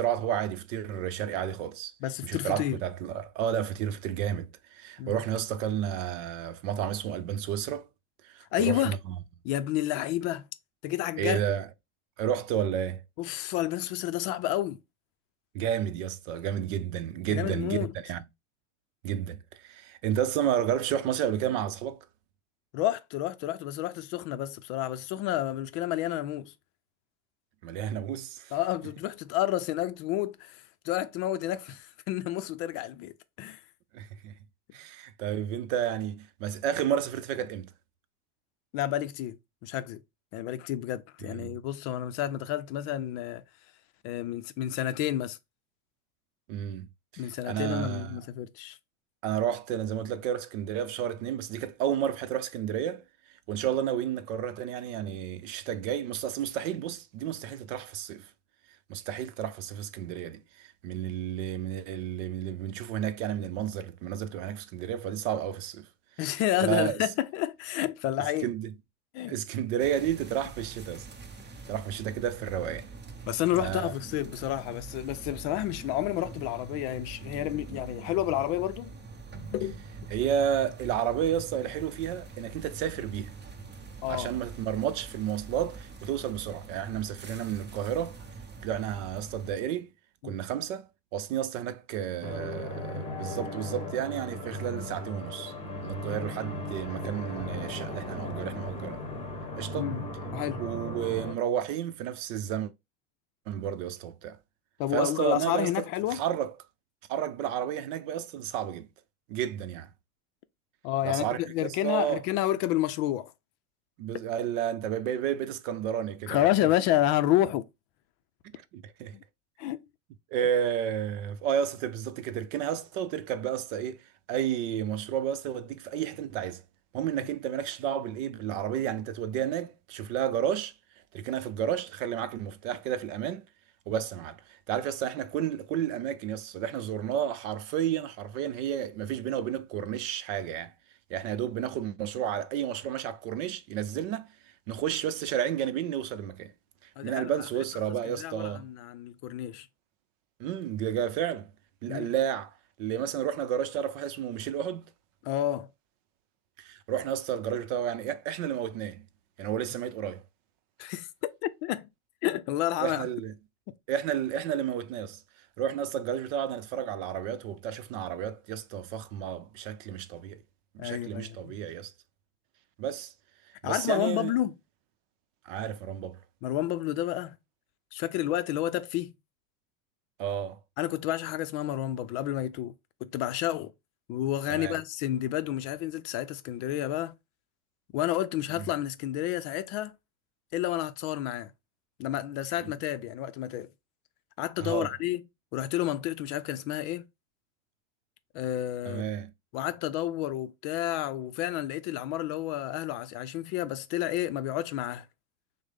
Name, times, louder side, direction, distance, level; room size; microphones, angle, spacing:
voice 1, 0.0-1.9 2.2-7.9 8.2-9.2 11.2-11.7 12.2-13.0 15.5-18.2 19.0-22.0 27.6-28.5 33.9-34.3 34.7-37.7 41.2-41.5 46.5-46.9 47.1-48.2 49.2-53.0 53.5-58.3 58.9-65.9 66.6-67.0 68.4-68.7 69.3-71.1 71.7-72.9 73.6-73.9 80.1-83.3 84.1-88.2 88.6-89.9 90.2-90.9 91.1-95.6 95.8-99.0 99.6-99.9 100.6-102.7 103.5-104.4 104.9-106.5 107.1-108.9 109.3-109.9 111.0-112.2 114.0-116.5 118.5-119.1 120.3-126.6 126.9-130.7 131.1-133.4 133.9-140.7 141.1-144.3 144.7-146.5 146.8-148.7 150.4-151.5 151.8-154.9 156.6-159.0 159.4-160.2 162.8-163.3 163.9-165.2 165.6-170.4 170.7-171.9 172.8-173.1 173.6-174.4 175.5-176.2 180.2-180.6 184.5-184.8 188.6-188.7 192.6-192.7 194.6-194.9 198.9-199.3, right 10 dB, 60° right, 0.7 m, -31 dB
voice 2, 2.0-2.8 5.0-5.2 8.5-8.9 9.4-10.5 10.8-11.4 13.2-14.8 17.3-17.9 22.7-26.5 28.5-33.1 33.4-33.6 38.7-39.4 39.6-40.0 40.3-43.4 44.0-45.4 47.2-48.8 66.2-68.5 69.1-69.3 73.3-78.9 79.5-79.8 84.0-84.3 90.2-90.3 99.7-100.0 100.3-100.6 104.8-106.2 110.8-113.3 116.3-117.7 119.1-119.2 119.6-119.8 147.0-147.3 148.0-149.7 151.9-152.1 155.2-155.7 160.8-161.1 161.4-161.9 162.2-163.1 170.8-171.5 173.6-174.5 176.4-177.4 177.9-179.1 180.8-182.7 183.0-183.7 184.1-187.1 187.9-189.9 190.5-191.5 192.0-193.7 194.4-195.2 195.5-197.0 198.3-199.0 199.5-205.1, left 13 dB, 45° left, 0.5 m, -30 dB
sound 1, 69.8-89.6, right 4 dB, 25° right, 0.8 m, -44 dB
sound 2, 92.2-101.3, left 1 dB, 15° left, 1.1 m, -37 dB
6.3 x 2.1 x 3.4 m
supercardioid pair, 120°, 43 cm